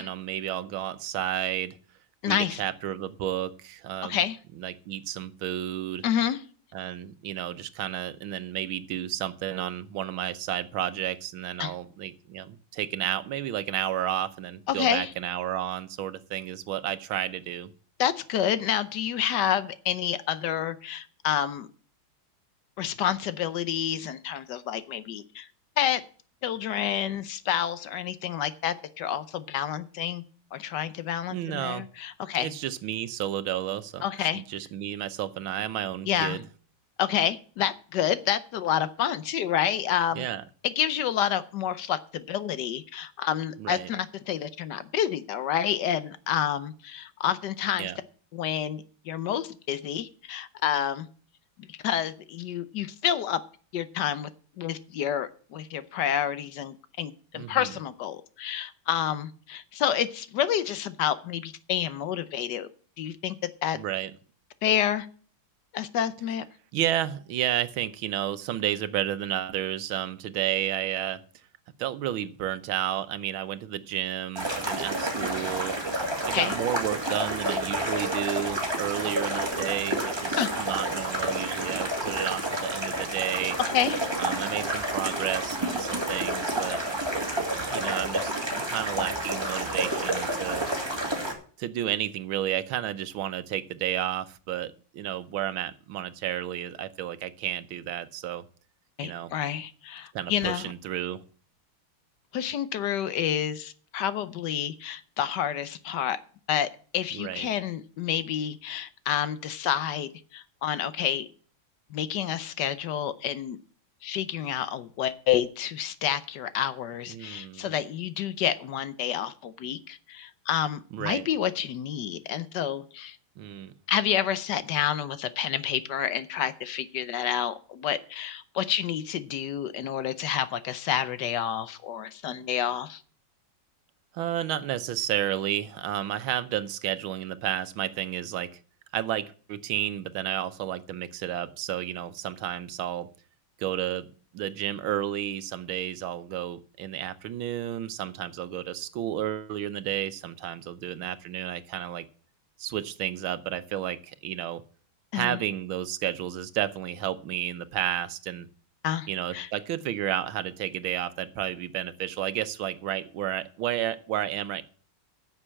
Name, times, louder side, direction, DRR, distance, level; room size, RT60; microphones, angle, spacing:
voice 1, 0.0-1.7 2.3-4.2 4.6-6.0 6.7-17.7 31.3-31.9 32.4-36.4 40.1-40.4 43.6-43.9 47.8-48.0 57.3-57.7 63.7-64.1 66.7-71.2 71.8-75.8 76.3-83.6 84.2-86.8 87.7-90.7 91.6-98.4 99.0-99.3 100.1-101.2 107.1-107.5 117.1-117.7 120.9-121.3 123.4-123.7 134.1-138.6 138.9-143.1 143.6-144.0 144.3-152.0 152.6-154.6 155.1-158.5 159.1-164.6, right 12 dB, 90° right, 13 dB, 1.6 m, -31 dB
voice 2, 2.2-2.6 4.0-4.4 6.0-6.4 11.6-11.7 14.7-15.1 18.0-21.7 22.8-25.5 25.8-26.0 26.4-30.2 30.5-32.5 34.0-34.4 36.1-36.4 37.0-40.2 40.6-47.9 48.3-51.1 51.6-53.4 53.7-54.3 54.6-62.7 63.0-63.3 63.6-63.8 64.6-65.1 65.7-66.4 76.3-76.5 80.4-80.5 83.6-84.0 99.0-100.7 102.3-106.2 106.5-106.7 106.9-111.3 111.9-113.6 114.0-123.2 123.9-133.0 155.1-155.4 158.8-159.5, left 10 dB, 70° left, 14 dB, 1.2 m, -29 dB
sound 1, 74.3-91.3, right 1 dB, 10° right, 2.5 m, -29 dB
9.8 x 6.8 x 7.4 m, 0.42 s
omnidirectional pair, 2.2 m